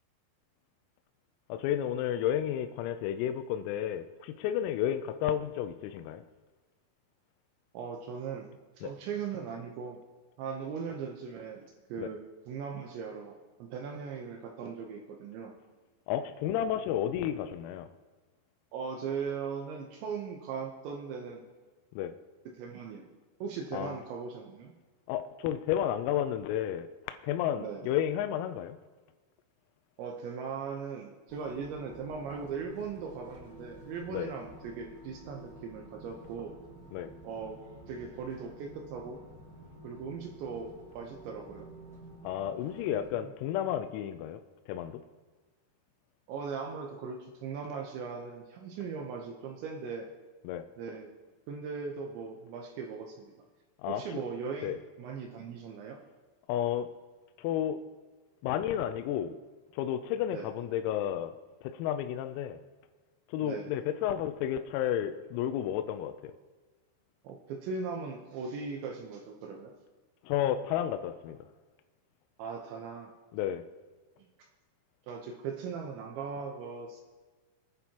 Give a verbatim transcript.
아, 저희는 오늘 여행에 관해서 얘기해 볼 건데, 혹시 최근에 여행 갔다 오신 적 있으신가요? 어, 저는 네. 어, 최근은 아니고 한 오 년 전쯤에 네. 그 동남아시아로 한 배낭여행을 갔다 온 적이 있거든요. 아, 혹시 동남아시아 어디 가셨나요? 어, 저는 처음 갔던 데는 네. 그 대만이요. 혹시 아, 대만 가보셨나요? 아, 전 대만 안 가봤는데, 대만 네. 여행할 만한가요? 어, 대만은 제가 예전에 대만 말고도 일본도 가봤는데 네. 일본이랑 되게 비슷한 느낌을 가졌고 네. 어, 되게 거리도 깨끗하고 그리고 음식도 맛있더라고요. 아, 음식이 약간 동남아 느낌인가요? 대만도? 어, 네, 아무래도 그렇죠. 동남아시아는 향신료 맛이 좀 센데, 네. 네, 근데도 뭐 맛있게 먹었습니다. 아, 혹시 혹시, 뭐 네. 여행 많이 다니셨나요? 어, 저, 많이는 아니고, 저도 최근에 네, 가본 데가 베트남이긴 한데, 저도, 네, 네, 베트남 가서 되게 잘 놀고 먹었던 것 같아요. 어, 베트남은 어디 가신 거죠, 그러면? 저 다낭 갔다 왔습니다. 아, 다낭. 네. 저 아직 베트남은 안 가봤,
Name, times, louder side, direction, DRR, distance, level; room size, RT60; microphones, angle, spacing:
voice 1, 1.5-6.2 8.8-8.9 12.0-12.1 16.1-17.9 22.0-22.1 23.7-24.0 25.1-28.8 34.1-34.3 36.9-37.1 42.2-44.4 44.7-45.0 50.5-50.6 53.8-54.2 54.6-54.8 56.5-56.9 57.4-57.8 58.4-59.4 59.7-61.3 61.6-62.6 63.3-66.3 70.2-71.4 73.3-73.6, left 10 dB, 90° left, 8 dB, 3.3 m, -32 dB
voice 2, 7.7-8.5 8.8-10.0 10.4-13.3 13.6-15.5 18.7-21.5 22.5-23.1 23.4-24.7 27.6-27.8 30.0-36.5 37.2-37.6 37.9-39.2 39.8-41.7 42.9-43.0 46.3-50.1 50.8-51.1 51.5-53.3 53.9-56.0 60.3-60.5 63.4-63.8 67.2-69.7 72.4-73.1 75.1-77.0, right 5 dB, 75° right, 1 dB, 2.8 m, -39 dB
sound 1, 31.3-43.1, right 1 dB, ahead, 3.6 m, -51 dB
23.0 x 10.5 x 2.9 m, 1.3 s
omnidirectional pair, 6.0 m